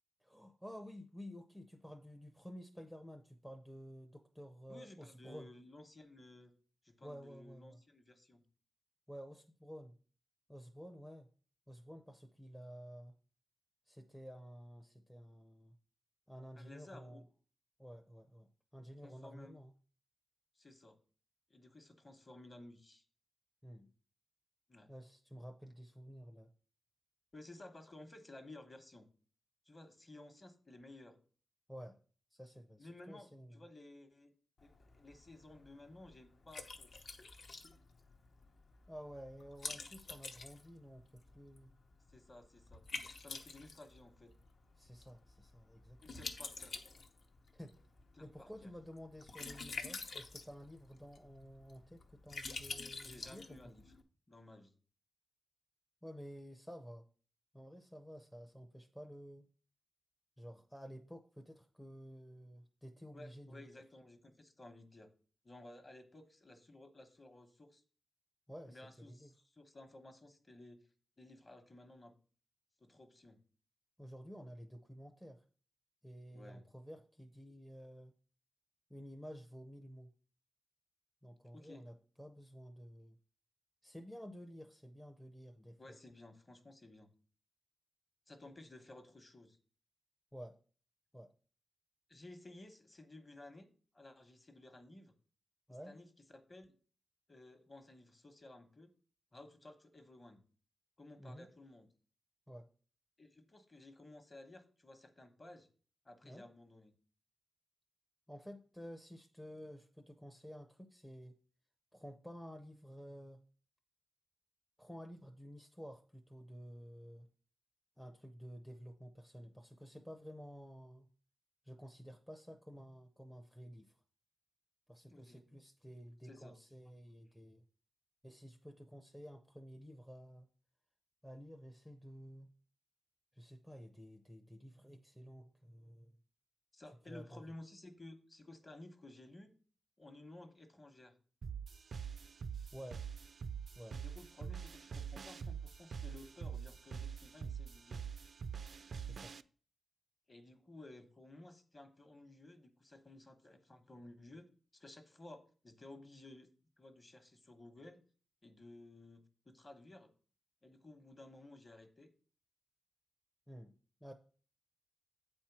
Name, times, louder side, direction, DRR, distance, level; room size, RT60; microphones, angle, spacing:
voice 1, 0.2-5.5 7.0-7.8 9.1-9.9 10.5-11.3 11.7-13.1 13.9-15.7 16.3-17.2 17.8-18.5 18.7-19.7 23.6-23.9 24.9-26.5 31.7-32.0 32.3-33.6 38.9-41.7 44.8-46.3 47.5-47.8 48.2-53.6 56.0-57.0 57.5-59.5 60.4-63.8 68.5-69.3 74.0-75.4 76.0-78.1 78.9-80.1 81.2-83.2 83.8-86.0 90.3-90.6 91.1-91.3 95.7-96.0 101.2-101.5 102.5-102.7 106.2-106.5 108.3-111.4 111.9-113.4 114.8-117.3 118.0-121.1 121.6-124.0 124.9-127.6 128.2-130.5 131.2-132.5 133.3-136.2 137.1-137.4 142.7-143.0 143.8-144.0 149.0-149.4 163.5-163.7 164.0-164.1, equal, 5° left, 5 dB, 0.5 m, -52 dB
voice 2, 4.7-6.5 6.8-8.4 16.6-17.2 19.0-19.5 20.6-21.0 21.5-23.0 24.7-24.9 27.3-29.1 29.7-31.2 32.8-34.3 34.6-36.9 42.1-42.8 43.2-44.3 46.0-46.8 48.1-48.7 52.9-53.9 54.3-54.7 63.1-65.1 65.4-67.8 68.7-70.8 71.2-72.1 72.8-73.4 76.3-76.6 81.5-81.8 85.8-87.1 88.3-89.6 92.1-93.7 93.9-95.1 95.9-96.7 97.3-98.9 99.3-100.4 101.0-101.9 103.2-105.7 106.0-107.0 125.1-125.4 126.3-126.5 136.7-139.5 140.0-141.1 143.9-148.0 150.3-154.5 154.7-156.5 156.8-158.0 158.4-160.1 160.6-162.1, left 2 dB, 25° left, 7 dB, 1.0 m, -56 dB
Liquid, 34.6-54.0, left 4 dB, 55° left, 0.8 m, -49 dB
sound 1, 141.4-149.4, right 6 dB, 55° right, 0.3 m, -44 dB
8.4 x 4.4 x 5.9 m, 0.41 s
wide cardioid pair, 160°, 0 cm